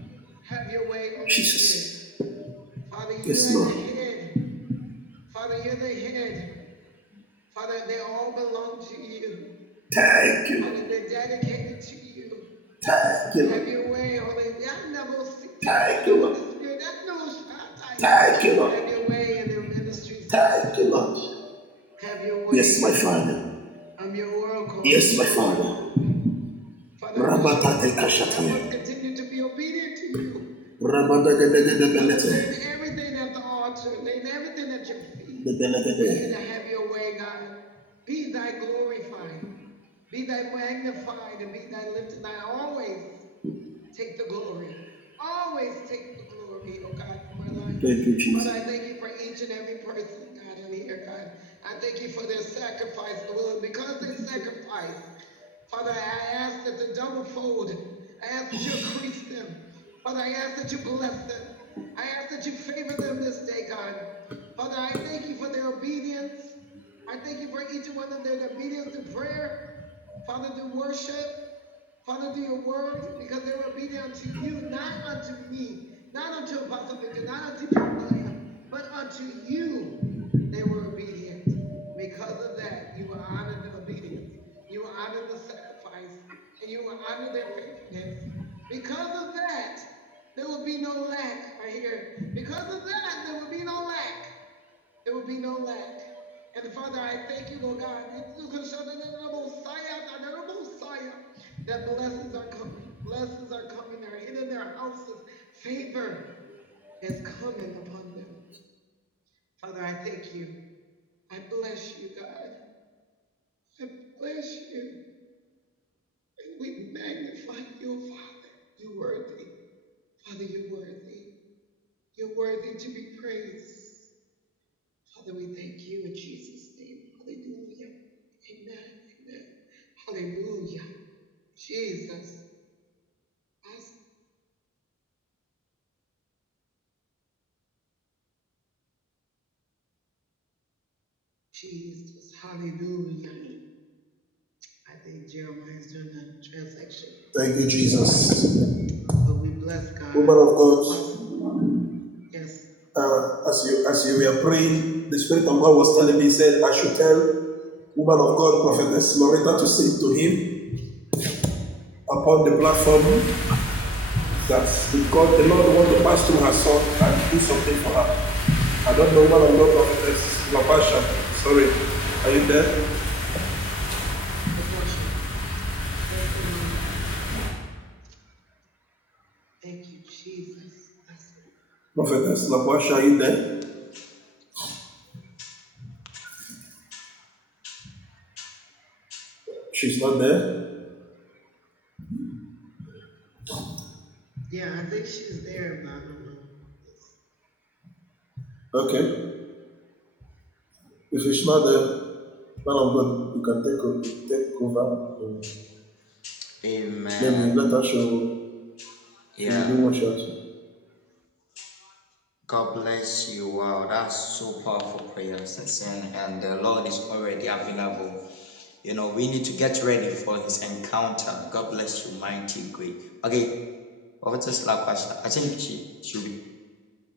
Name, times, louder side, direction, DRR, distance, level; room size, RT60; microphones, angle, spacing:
voice 1, 0.4-1.9 2.9-4.3 5.3-6.5 7.5-9.4 10.6-12.5 13.4-18.2 18.7-20.6 22.0-23.2 24.0-26.1 27.0-30.4 32.0-35.4 36.0-37.5 38.1-39.4 40.1-43.0 43.9-44.8 45.2-47.9 48.3-55.3 55.7-57.8 58.2-59.6 60.0-61.5 61.9-64.1 64.6-66.3 67.1-69.5 70.3-71.3 72.1-75.8 76.1-78.3 78.7-79.9 80.5-81.4 81.9-84.3 84.7-86.1 86.6-88.1 88.7-89.9 90.4-92.0 92.4-94.3 95.1-96.1 96.5-106.2 107.0-108.4 109.6-110.5 111.3-112.6 113.8-113.9 114.2-115.0 116.4-118.5 118.8-119.5 120.2-121.3 122.2-123.6 125.1-127.9 128.4-128.9 129.2-129.4 129.7-130.9 131.6-132.3 133.6-133.8 141.5-143.6 144.9-147.6 149.3-150.4 150.9-151.0 152.3-152.6 174.6-175.1 176.1-176.8 179.6-180.7 181.1-181.2 194.5-196.5 196.8-196.9, right 3 dB, 80° right, 5 dB, 0.7 m, -33 dB
voice 2, 1.3-1.8 2.4-2.5 3.3-3.7 9.9-10.8 12.8-13.6 15.6-16.3 18.0-18.7 19.7-19.8 20.3-21.5 22.5-23.4 24.8-26.2 27.2-28.6 30.8-32.5 35.4-36.2 39.4-39.5 43.4-43.5 47.3-48.5 58.5-59.0 61.8-61.9 70.1-70.2 74.7-75.2 77.7-78.2 80.1-80.7 81.5-82.1 83.3-83.4 83.9-84.2 87.1-87.3 88.2-88.4 147.3-149.3 150.1-151.0 151.3-151.9 152.9-157.4 158.0-160.9 161.1-161.5 162.1-163.8 164.2-168.1 168.6-171.8 172.2-172.8 174.5-174.6 177.3-177.5 182.0-183.6 184.6-184.8 186.4-186.6 189.5-190.6 192.1-192.4 193.5-193.8 198.7-199.3 201.1-202.0 202.7-205.4 207.2-208.3 209.5-210.3, right 1 dB, 10° right, 2 dB, 0.4 m, -20 dB
sound 1, 162.6-177.5, left 1 dB, 55° left, 1.3 m, -27 dB
voice 3, 206.2-207.5 208.8-209.0 209.3-209.9 211.6-211.8 212.5-222.9 223.2-223.5 224.2-226.3, left 3 dB, 75° left, 5 dB, 0.6 m, -28 dB
5.5 x 3.9 x 5.6 m, 1.5 s
head